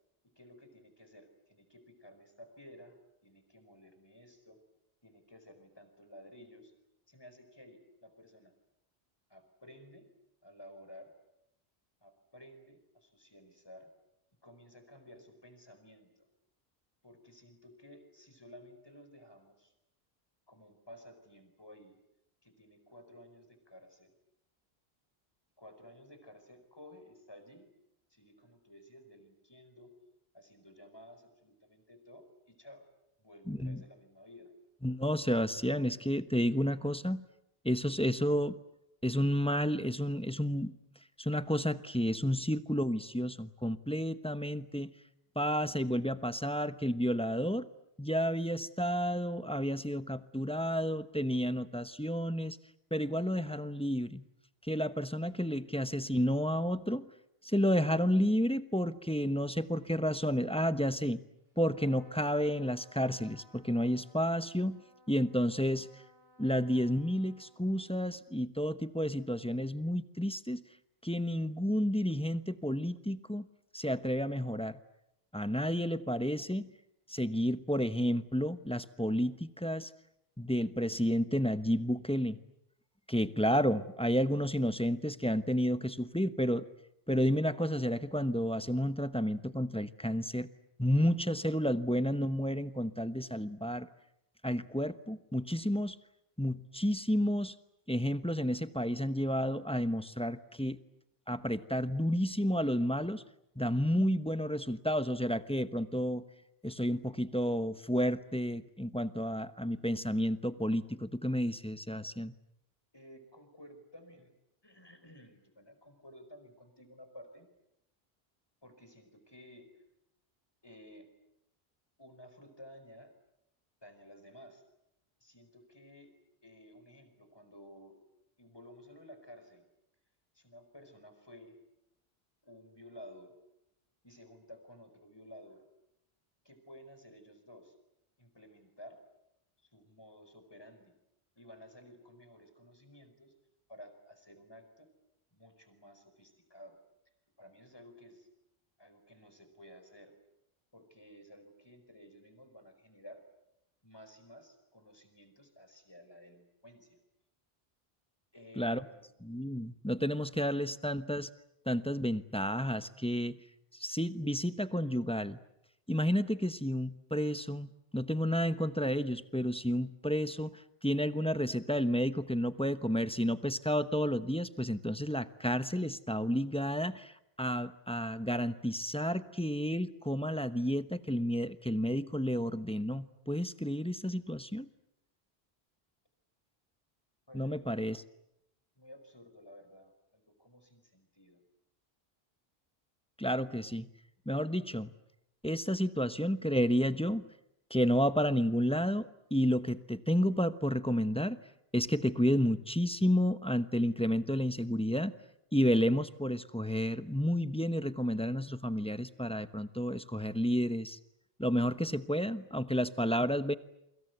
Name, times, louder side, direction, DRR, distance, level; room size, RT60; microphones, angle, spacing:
voice 1, 0.3-4.6 5.0-6.7 7.1-8.5 9.3-10.1 10.4-11.1 12.0-13.9 14.4-16.3 17.0-19.7 20.5-22.0 22.4-24.1 25.6-27.7 28.1-30.0 30.3-32.9 33.2-34.5 112.9-114.3 114.6-117.5 118.6-119.8 120.6-121.1 122.0-123.1 123.8-124.6 125.2-126.1 126.4-128.1 128.4-129.6 130.3-131.6 132.4-133.4 134.0-135.7 136.4-137.8 138.2-139.0 139.6-140.9 141.3-143.3 143.7-144.9 145.3-146.8 147.4-148.3 148.8-150.1 150.7-153.2 153.8-157.0 158.3-159.1 161.7-161.8 187.3-188.0 188.7-191.4, equal, 25° left, 7 dB, 5.0 m, -54 dB
voice 2, 33.5-33.8 34.8-37.2 37.6-38.6 39.0-40.7 41.2-44.9 45.3-47.7 48.0-52.6 52.9-54.2 54.6-57.1 57.4-61.2 61.6-64.8 65.1-66.0 66.4-70.6 71.0-73.5 73.7-74.8 75.3-76.7 77.1-79.9 80.4-82.4 83.1-86.6 87.1-90.5 90.8-93.9 94.4-96.0 96.4-97.5 97.9-100.8 101.3-103.2 103.6-106.2 106.6-112.3 158.6-158.8 159.2-161.3 161.7-163.4 163.7-165.4 165.9-184.7 187.3-188.0 193.2-193.9 194.3-194.9 195.4-197.3 197.7-201.4 201.7-205.1 205.5-211.0 211.4-213.5, equal, 5° left, 11 dB, 1.0 m, -31 dB
Trumpet, 61.5-68.4, left 1 dB, 70° right, 4.2 m, -63 dB
29.0 x 24.5 x 8.1 m, 0.81 s
omnidirectional pair, 1.1 m